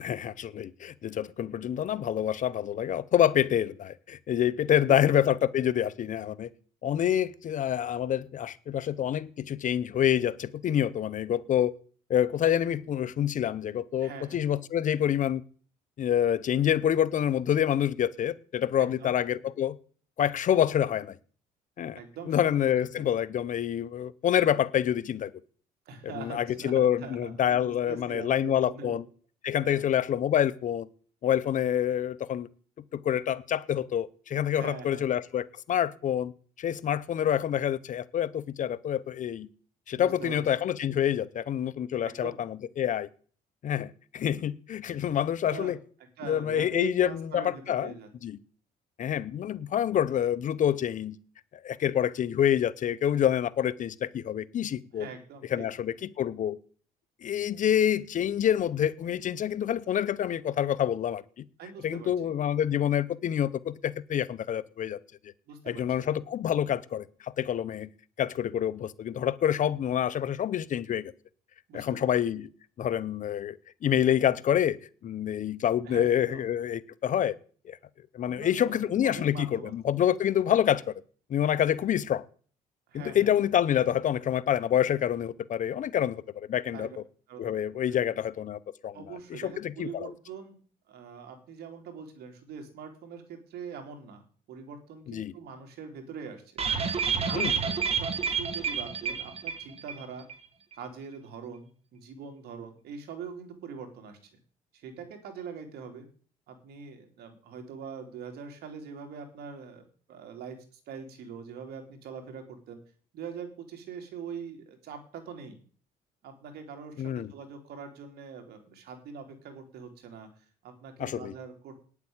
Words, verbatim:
হ্যাঁ, আসলেই। যে যতক্ষণ পর্যন্ত না ভালোবাসা, ভালো লাগা অথবা পেটের দায়। এই যে এই পেটের দায়ের ব্যাপারটাতেই যদি আসি না মানে অনেক আ আমাদের আশেপাশে তো অনেক কিছু চেঞ্জ হয়েই যাচ্ছে প্রতিনিয়ত। মানে গত এ কোথায় জানি আমি পু শুনছিলাম যে গত হ্যাঁ, হ্যাঁ। পঁচিশ বছরে যেই পরিমাণ ইয়া চেঞ্জ এর পরিবর্তনের মধ্য দিয়ে মানুষ গেছে, সেটা প্রবাবলি একদম। তার আগের কত কয়েকশো বছরে হয় নাই। হ্যাঁ? একদম ঠিক ধরেন এ বলেছেন। সিম্পল একদম এই ও ফোনের ব্যাপারটাই যদি চিন্তা করি। এম আগে আচ্ছা, ছিল আচ্ছা। ন ডায়াল আ মানে বুঝতেছি লাইনওয়ালা আসলে। ফোন। এখান থেকে হ্যাঁ। চলে আসলো মোবাইল ফোন। মোবাইল ফোনে তখন টুকটুক করে টা চাপতে হতো। সেখান থেকে হঠাৎ হ্যাঁ, করে হ্যাঁ। চলে আসলো একটা স্মার্টফোন। সেই স্মার্টফোনেরও এখন দেখা যাচ্ছে এত, এত ফিচার এত, এত এই। সেটাও বুঝতে প্রতিনিয়ত পেরেছি। এখনো চেঞ্জ হয়েই যাচ্ছে। এখন নতুন চলে আসছে আবার একদম। তার মধ্যে এআই। হ্যাঁ? মানুষ একটা, আসলে একটা এ এই এই ম্যাসিভ যে ট্রান্সফরমেশন ব্যাপারটা হয়ে যাচ্ছে। জি। হ্যাঁ, হ্যাঁ, মানে ভয়ংকর আ দ্রুত চেঞ্জ। এ একের পর এক চেঞ্জ হয়েই যাচ্ছে। কেউ জানে না পরের চেঞ্জটা কি হবে? কি শিখবো? হ্যাঁ, একদম এখানে ঠিক। আসলে কি করব? এই যে চেঞ্জ এর মধ্যে এবং এই চেঞ্জটা কিন্তু খালি ফোনের ক্ষেত্রে আমি কথার কথা বললাম আরকি। আমি এটা বুঝতে কিন্তু পারছি। আমাদের জীবনের প্রতিনিয়ত প্রতিটা ক্ষেত্রেই এখন দেখা যাচ্ছে হয়ে যাচ্ছে যে বুঝতে একজন পারছি। মানুষ হয়তো খুব ভালো কাজ করে। হাতে কলমে কাজ করে, করে অভ্যস্ত। কিন্তু হঠাৎ করে সব ওনার আশেপাশে সবকিছু চেঞ্জ হয়ে গেছে। বুঝতে এখন সবাই পারছি। ধরেন এ ইমেইলেই কাজ করে। উম এই ক্লাউড এ হ্যাঁ, একদম। এই করতে হয়। ইয়া মানে এগুলো তো এইসব ক্ষেত্রে উনি খুবই আসলে কি করবেন? বাস্তব। ভদ্রলোক তো কিন্তু ভালো কাজ করেন। উনি উনার কাজে খুবই স্ট্রং। কিন্তু হ্যাঁ, এইটা হ্যাঁ। উনি তাল মিলাতে হয়তো অনেক সময় পারে না। বয়সের কারণে হতে পারে, অনেক কারণে হতে পারে। ব্যাক এন্ড হয়তো পারবে। কারণ ওইভাবে ওই জায়গাটা হয়তো উনার এত স্ট্রং না। অবশ্যই এসব দেখেন ক্ষেত্রে কি করা উচিত? পরিবর্তন আ আপনি যেমনটা বলছিলেন শুধু স্মার্টফোনের ক্ষেত্রে এমন না। পরিবর্তন জি। কিন্তু মানুষের ভেতরেই আসছে। হুম। আপনি সবকিছু যদি বাদ দেন, আপনার চিন্তাধারা, কাজের ধরন, জীবন ধরন এইসবেও কিন্তু পরিবর্তন আসছে। সেটাকে কাজে লাগাইতে হবে। আপনি আ হয়তোবা দুই হাজার সালে যেভাবে আপনার আ লাইফস্টাইল ছিল, যেভাবে আপনি চলাফেরা করতেন, দুই হাজার পঁচিশ এ এসে ওই চাপটা তো নেই। আপনাকে কারোর সাথে হুম। যোগাযোগ করার জন্যে বা সাত দিন অপেক্ষা করতে হচ্ছে না। আপনাকে আসলেই। বাজার কর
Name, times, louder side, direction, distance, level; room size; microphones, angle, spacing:
voice 1, 0.0-6.5 6.8-11.7 12.1-15.4 16.0-19.7 20.2-21.2 21.8-22.0 22.3-25.3 26.1-29.0 29.4-30.9 31.2-32.5 32.9-36.3 36.6-39.5 39.9-43.1 43.6-45.8 46.2-47.9 48.2-48.4 49.0-51.2 51.6-55.1 55.5-56.6 57.2-61.2 61.8-65.0 65.7-67.9 68.2-71.1 71.7-72.5 72.8-77.4 77.6-77.8 78.1-80.9 81.3-82.2 82.9-86.9 87.4-90.1 95.1-95.3 97.3-97.5 117.0-117.3 121.0-121.3, left 10 dB, 50° left, 0.8 m, -27 dB
voice 2, 14.0-14.4 18.8-19.1 22.0-22.4 22.7-23.1 25.9-29.0 29.6-29.8 34.5-35.1 39.9-40.7 42.0-42.4 45.5-45.7 46.2-48.1 55.0-55.7 61.6-62.1 65.5-66.2 71.7-72.1 75.8-76.5 78.3-79.7 82.9-83.3 86.7-87.0 87.3-87.5 87.9-88.0 88.9-90.6 90.9-94.2 94.5-96.6 97.3-100.3 100.7-104.4 104.7-106.1 106.5-112.8 113.1-115.6 116.2-121.8, right 6 dB, 70° right, 3.4 m, -43 dB
sound 1, 96.6-100.0 100.3-100.4 100.7-100.8, right 6 dB, 35° right, 2.2 m, -29 dB
9.7 x 8.3 x 8.9 m
cardioid pair, 110°, 17 cm